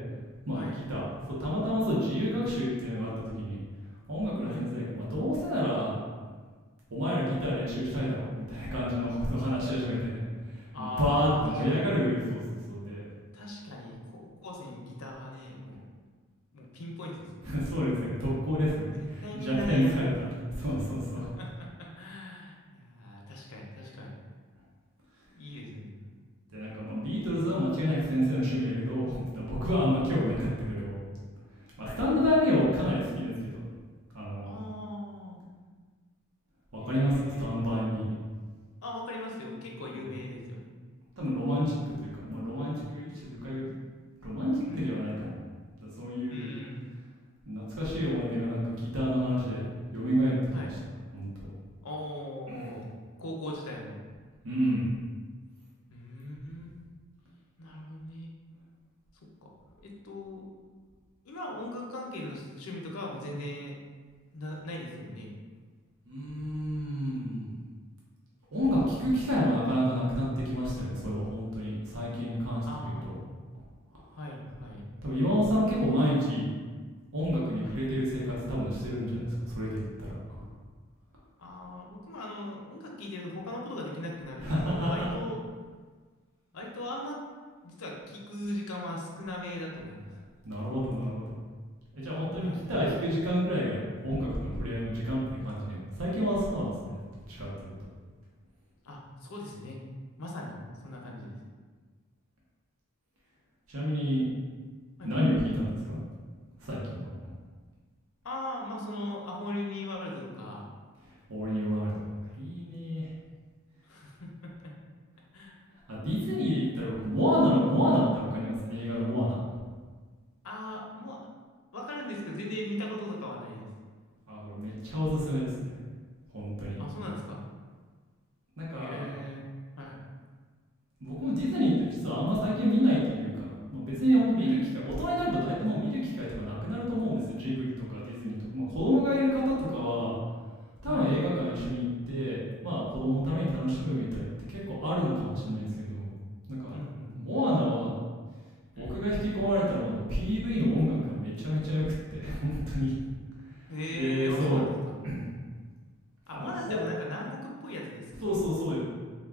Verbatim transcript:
まあ生きた、そうたまたまそう自由学習っていうのがあった時に、音楽の先生が、まあ、どうせならお前らギター練習したいだろみたいな感じのことを話し始めて、バーッと盛り上がる。そうそうそうで、確かに高校生にギターはね、もう、もうピンポイントですそうですね、特攻ですね。絶対にされた。そうそうそう。あ、確かに確かに。いいですね。で、なんかまあビートルズは間違いなく先生の趣味だけど、僕はあんま興味なかったけど、まあ、スタンドバイミーをかなり好きですけど、あのあわかります？スタンドバイミー。あ、わかりますよ。結構有名ですよ。多分ロマンチックというか、まあ、ロマンチック静かい、ロマンチックではないかも。だそういう懐かしい思い出がなんかギターの話で蘇ってきました。はい、本当。おー、高校時代の。うん。うーん。なるほどね。そっか。えっと、今は音楽関係の趣味とかはもう全然な、ないですよね。うーん。音楽聴く機会もなかなかなくなってきましたね、それは本当に最近に関して言うと。あ、はいはい。多分岩尾さん結構毎日音楽に触れてる生活多分してるんじゃないですか、それで言ったら。ああ、僕もあの音楽聴いてると他のことができなくなるんで、割と、割とあんま実は聴く時間は少なめだと思います。なるほどなるほど。え、じゃあ本当にギター弾く時間ぐらいが音楽の触れ合いの時間って感じで、最近はそうなんですね、どっちかっていうと。あ、そうですね。まさにそんな感じです。ちなみにはい。何を弾いたんですか、最近は。ああ、まあその、アホールニーワールドとか、オールニューワールド。いいね。あ、ディズニーで言ったら僕、モアナのモアナってわかります？映画のモアナ。ああ、もう、わかるんですけど、全然見たこととかはないです。あ、これめっちゃおすすめですね。本当に。あ、そうなんですか。なんへか、え、はい。僕もディズニーって実はあんま最近見ないというか、もう別に見る機会、大人になると大体もう見る機会とかなくなると思うんですよ、ジブリとかディズニーとか。まあ、子供がいる方とかは、多分はい。映画館一緒に行って、まあ子供のために楽しむみたいなって結構あるのかもしれないですけど、なんか、うんうんモアナはうん。僕が引き込まれたのは ピーブイ の音楽がめちゃめちゃ良くって、本当に。へえ、で、あ、そうなんですそか。あ、う、まだでもなんか南国っぽいやつですよね。そうそうそう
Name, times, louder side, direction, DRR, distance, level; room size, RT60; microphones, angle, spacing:
voice 1, 0.5-1.1 1.4-3.6 4.1-5.9 6.9-10.2 10.8-12.4 12.7-13.0 17.4-20.3 20.6-21.3 26.5-31.0 31.8-33.6 34.1-34.5 36.7-38.1 39.9-40.1 41.2-41.8 42.0-43.7 44.2-45.4 45.8-46.5 47.5-49.7 49.9-50.7 51.1-51.5 52.5-52.8 54.4-54.9 66.1-67.6 68.5-73.1 75.0-76.5 77.1-80.5 84.4-85.1 90.4-91.3 91.9-97.0 97.3-97.7 103.7-104.2 105.0-106.0 106.6-107.1 111.3-111.9 112.4-113.1 115.9-119.4 124.3-125.7 126.3-126.8 128.6-129.1 131.0-134.6 134.8-140.2 140.8-146.1 146.5-146.8 147.2-148.0 148.8-151.8 152.1-152.9 153.9-154.6 155.0-155.3 156.4-156.8 158.2-158.8, equal, 75° right, -6 dB, 0.8 m, -29 dB
voice 2, 10.7-11.9 13.3-15.8 16.5-17.5 19.0-20.1 21.2-24.2 25.4-26.0 30.2-30.4 31.8-32.0 34.4-35.4 36.8-37.5 38.8-40.7 44.7-45.1 46.3-47.0 50.5-50.7 51.8-52.8 53.2-54.0 55.9-56.7 57.6-58.3 59.8-60.5 61.2-63.8 64.3-65.3 72.7-73.3 74.1-74.9 77.6-77.8 81.4-85.4 86.5-87.2 87.6-90.1 92.4-92.7 98.8-99.8 100.2-101.3 105.0-105.1 108.2-110.7 113.8-114.7 115.3-115.6 120.4-121.2 121.7-123.7 126.8-127.4 128.7-129.5 129.8-130.0 134.4-134.9 140.8-141.2 143.3-143.7 146.7-147.2 148.7-149.2 153.7-154.9 156.3-158.4, left 1 dB, 80° left, -1 dB, 0.7 m, -39 dB
3.5 x 2.3 x 3.5 m, 1.5 s
head